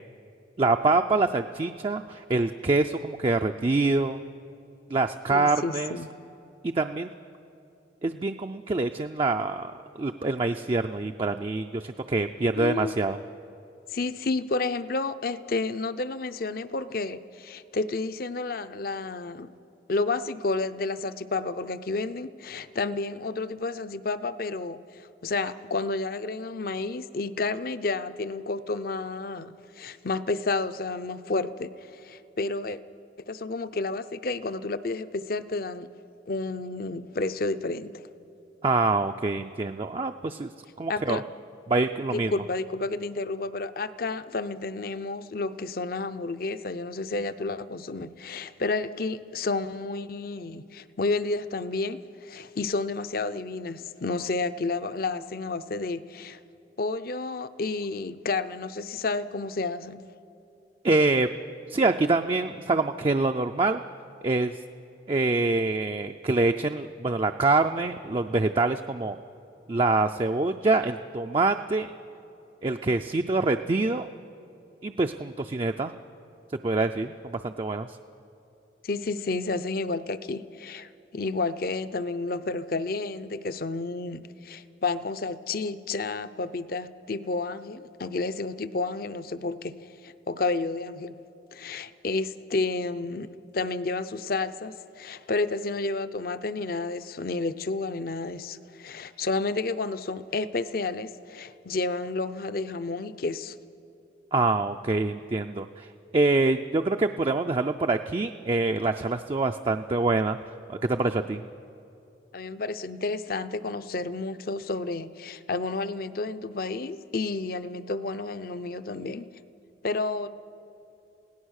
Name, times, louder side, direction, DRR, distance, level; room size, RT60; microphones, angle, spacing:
voice 1, 0.6-4.2 4.9-5.9 6.8-7.1 8.0-13.2 38.6-40.5 40.8-41.2 41.7-42.3 60.8-61.3 61.7-63.8 64.2-64.6 65.1-69.2 69.7-71.9 72.6-74.1 74.8-75.9 76.6-78.0 104.3-110.4 110.7-111.4, right 3 dB, 30° right, 5 dB, 0.4 m, -25 dB
voice 2, 5.3-6.1 12.6-12.9 13.9-19.5 19.9-32.8 33.3-35.9 36.3-38.0 40.9-41.2 42.1-56.4 56.8-60.1 78.8-91.2 91.5-93.3 93.5-103.6 112.3-119.4 119.8-120.3, left 3 dB, 50° left, 13 dB, 0.6 m, -31 dB
27.5 x 17.5 x 6.5 m, 2.8 s
head